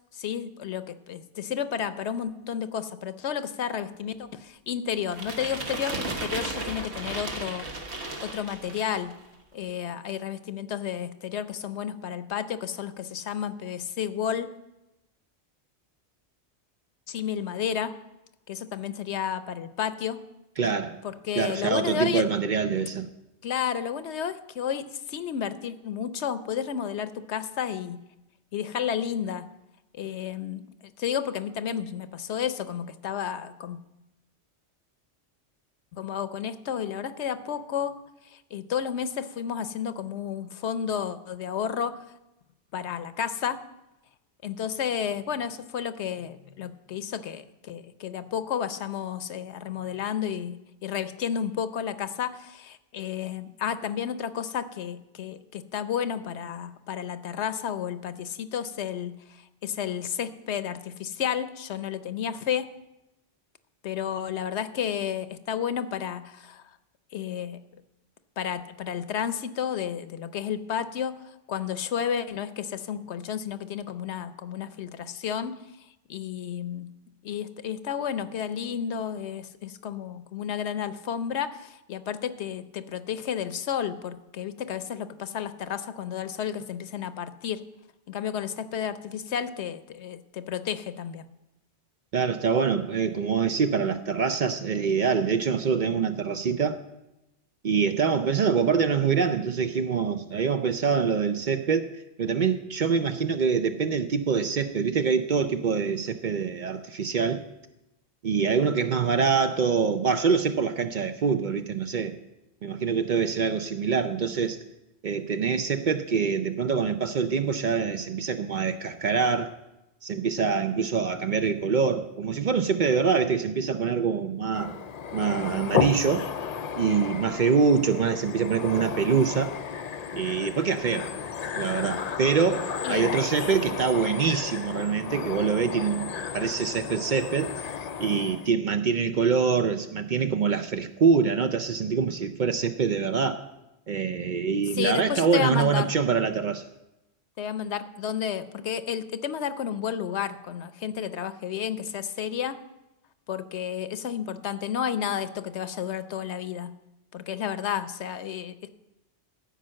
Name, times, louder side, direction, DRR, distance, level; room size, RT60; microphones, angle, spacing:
voice 1, 0.1-7.7 8.2-9.1 9.5-14.5 17.1-17.9 18.5-20.2 21.0-22.2 23.4-28.0 28.5-29.5 29.9-30.6 31.0-33.8 35.9-38.0 38.3-42.0 42.7-43.6 44.4-59.1 59.6-62.7 63.8-66.6 67.1-67.6 68.4-71.2 71.5-75.6 76.1-76.9 77.2-87.6 88.1-91.2 132.8-133.2 144.8-145.9 147.4-152.6 153.3-156.7 157.1-158.7, left 8 dB, 80° left, 12 dB, 1.0 m, -31 dB
Removal of waste, 5.1-9.1, right 2 dB, 70° right, 1.6 m, -34 dB
voice 2, 20.6-21.0 21.4-23.1 92.1-96.8 97.6-101.9 102.2-107.4 108.2-112.2 112.6-114.6 115.0-119.5 120.0-124.8 125.1-126.3 126.8-129.5 130.1-131.1 131.6-137.5 138.0-143.5 143.9-146.6, right 6 dB, 55° right, 9 dB, 0.6 m, -25 dB
sound 1, 124.5-138.5, left 7 dB, 55° left, 0.4 m, -33 dB
14.0 x 5.4 x 7.5 m, 0.95 s
omnidirectional pair, 1.1 m